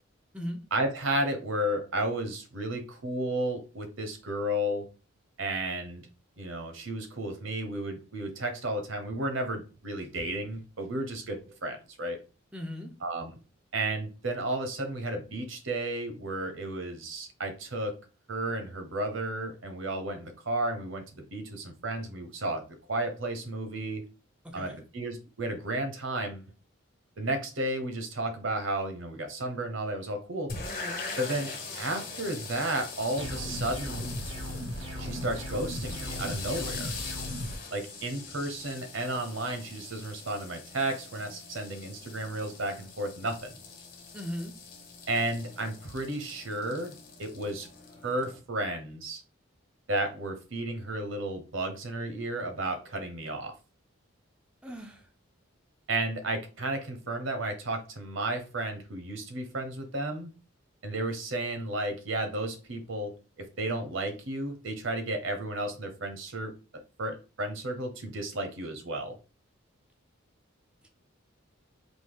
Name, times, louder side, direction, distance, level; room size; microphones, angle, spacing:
voice 1, 0.7-4.9 5.4-6.0 6.4-12.2 13.0-13.4 13.7-18.0 18.3-24.0 24.5-26.5 27.2-30.5 31.2-34.1 35.0-36.9 37.7-43.5 45.1-47.7 48.0-49.2 49.9-53.5 55.9-60.3 60.8-66.5 67.0-69.2, right 1 dB, 70° right, 0.9 m, -33 dB
voice 2, 12.5-12.9 24.4-24.8 44.1-44.5 54.6-55.1 70.8-70.9, equal, 5° right, 0.5 m, -38 dB
sound 1, 30.5-48.4, left 4 dB, 45° left, 1.2 m, -42 dB
sound 2, 33.2-37.6, equal, 85° right, 1.3 m, -37 dB
4.1 x 2.8 x 3.5 m
head